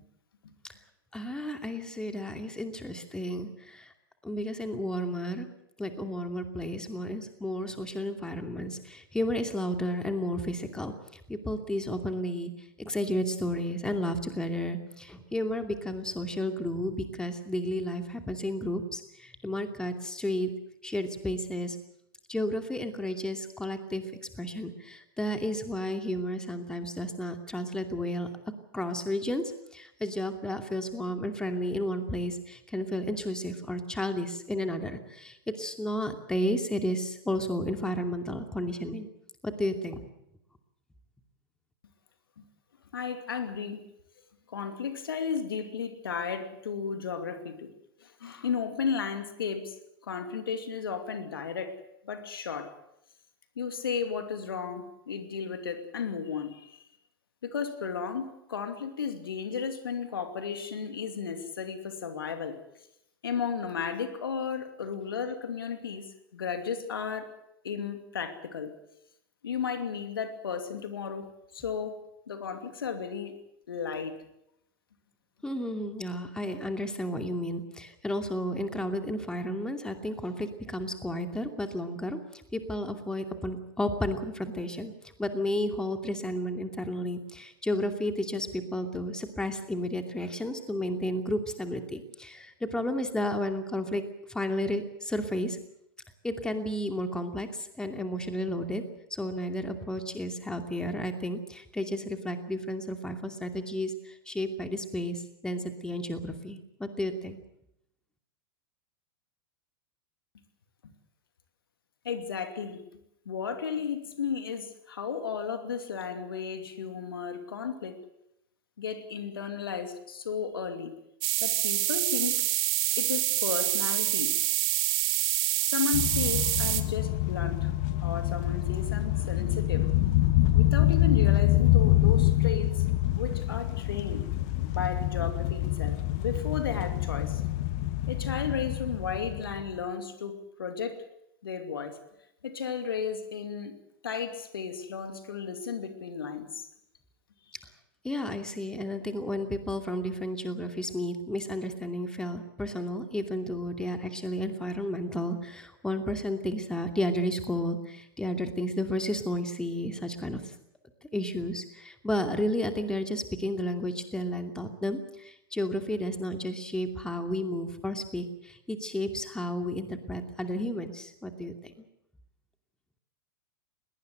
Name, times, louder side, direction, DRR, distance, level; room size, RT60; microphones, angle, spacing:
voice 1, 1.1-3.9 4.2-5.5 5.8-10.9 11.3-20.5 20.8-21.8 22.3-24.1 24.4-28.3 28.7-29.4 29.7-39.1 39.4-40.1 75.4-82.2 82.5-84.9 85.2-94.0 94.3-95.6 96.2-98.8 99.1-107.4 148.0-160.5 161.1-171.7, equal, 5° left, 6 dB, 2.6 m, -32 dB
voice 2, 42.9-43.8 44.5-47.7 48.0-49.8 50.0-51.8 52.0-52.8 53.6-56.8 57.4-62.6 63.2-67.3 67.6-68.8 69.4-71.3 71.5-72.0 72.3-73.4 73.7-74.2 110.8-110.9 112.0-112.8 113.3-118.0 118.8-120.9 121.4-122.4 123.0-124.3 125.7-127.7 128.0-130.3 130.5-132.9 133.2-134.2 134.7-137.4 138.1-141.0 141.4-142.0 142.4-143.7 144.0-146.7, left 6 dB, 75° left, 8 dB, 2.6 m, -34 dB
sound 1, 121.2-126.8, right 17 dB, 45° right, 2.1 m, -26 dB
sound 2, 125.9-139.8, left 16 dB, 45° left, 1.1 m, -26 dB
21.5 x 19.0 x 8.0 m, 0.79 s
figure-of-eight pair, 100°, 12 cm